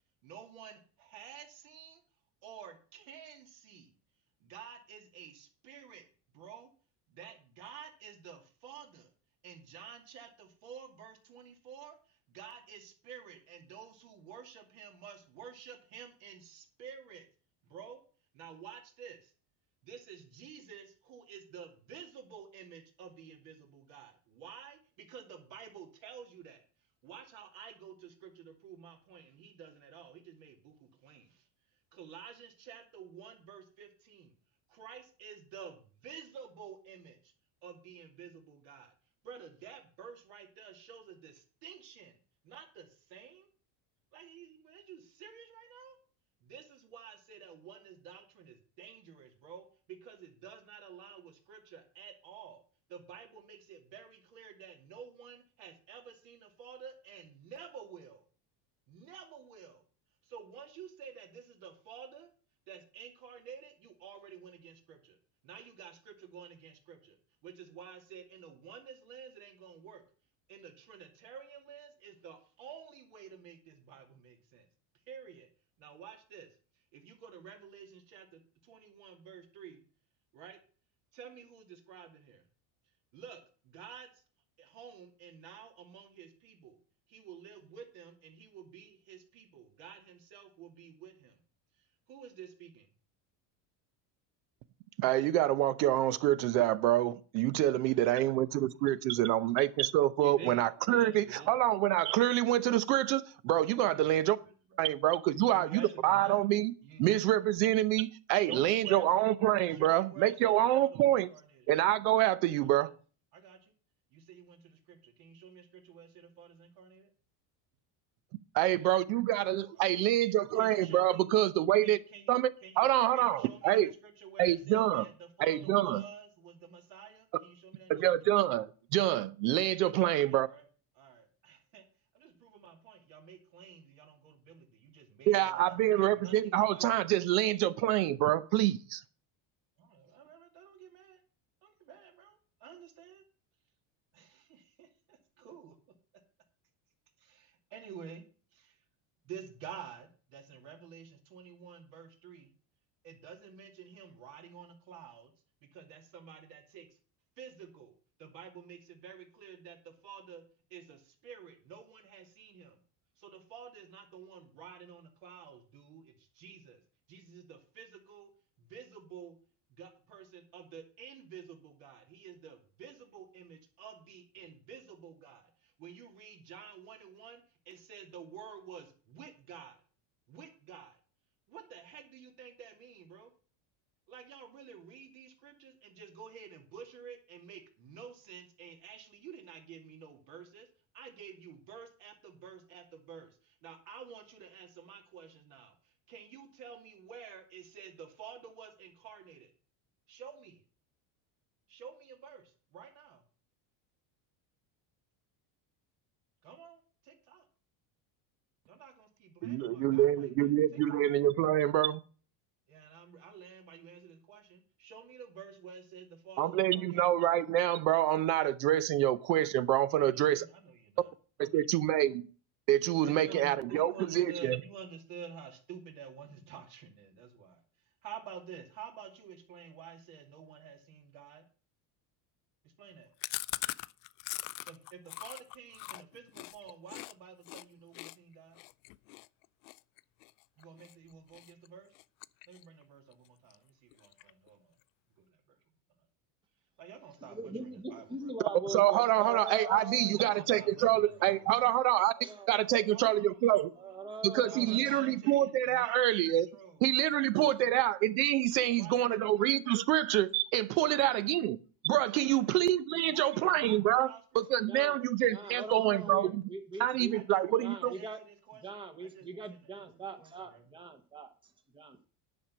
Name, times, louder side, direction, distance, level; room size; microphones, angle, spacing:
voice 1, 0.2-2.0 2.4-3.9 4.4-6.1 6.3-6.7 7.1-9.1 9.4-17.3 17.6-18.0 18.3-19.3 19.8-26.6 27.0-31.5 31.9-34.3 34.7-37.3 37.6-38.9 39.2-42.2 42.4-43.5 44.1-46.0 46.4-52.6 52.9-58.2 58.9-59.8 60.2-62.3 62.7-65.2 65.4-70.0 70.5-74.7 75.1-75.5 75.8-79.8 80.3-80.6 81.1-82.4 83.1-84.2 84.6-86.8 87.1-91.4 91.8-92.9 97.8-98.4 99.2-99.3 100.2-101.6 103.8-104.8 105.3-106.4 106.8-107.1 108.3-109.3 109.7-111.7 112.5-112.9 113.3-113.7 114.1-117.1 119.4-120.0 120.5-121.3 121.8-128.0 129.9-130.7 130.9-131.8 132.1-137.0 139.8-141.2 141.6-143.2 144.1-145.8 147.2-148.2 148.5-148.8 149.2-152.5 153.0-155.3 155.6-157.0 157.4-160.4 160.7-162.8 163.2-166.8 167.1-168.3 168.6-169.4 169.7-179.8 180.3-181.0 181.5-183.3 184.1-190.7 190.9-199.5 200.1-200.6 201.7-203.2 206.4-207.5 208.7-210.5 210.9-211.1 212.7-217.0 220.0-221.1 221.4-221.9 223.0-231.4 232.6-233.1 234.7-238.6 240.6-241.9 242.5-244.8 245.2-245.6 246.8-248.3 250.0-251.7 252.6-256.8 257.1-257.8 258.6-259.2 260.8-261.3 262.2-262.6 262.9-264.7 265.2-265.7 267.1-268.7 269.0-270.7, right 8 dB, 60° right, 2.6 m, -51 dB
voice 2, 95.0-104.4 104.8-106.7 107.0-111.3 111.7-112.9 118.5-122.0 122.3-122.5 122.8-123.9 124.4-125.0 125.4-126.0 127.9-130.5 135.3-139.0 209.4-212.0 216.4-220.5 221.4-222.3 222.7-224.6 248.7-252.1 252.5-253.7 254.2-256.5 256.8-261.6 261.8-264.1 264.3-266.4 266.8-267.9, right 14 dB, 85° right, 1.0 m, -27 dB
Chewing mastication, 233.2-237.1 237.4-237.6 237.9-240.9 241.3-241.7 241.9-242.8 243.1-243.2 243.5-243.6 243.9-244.5, left 22 dB, 70° left, 0.5 m, -41 dB
voice 3, 247.3-250.1 251.1-251.4 252.2-252.5 253.8-255.1 257.4-257.5 258.5-258.6 264.7-265.0 265.3-267.2 267.6-268.2 268.6-271.3 271.7-272.1, right 3 dB, 10° right, 0.8 m, -42 dB
10.5 x 6.5 x 6.2 m
cardioid pair, 170°, 49 cm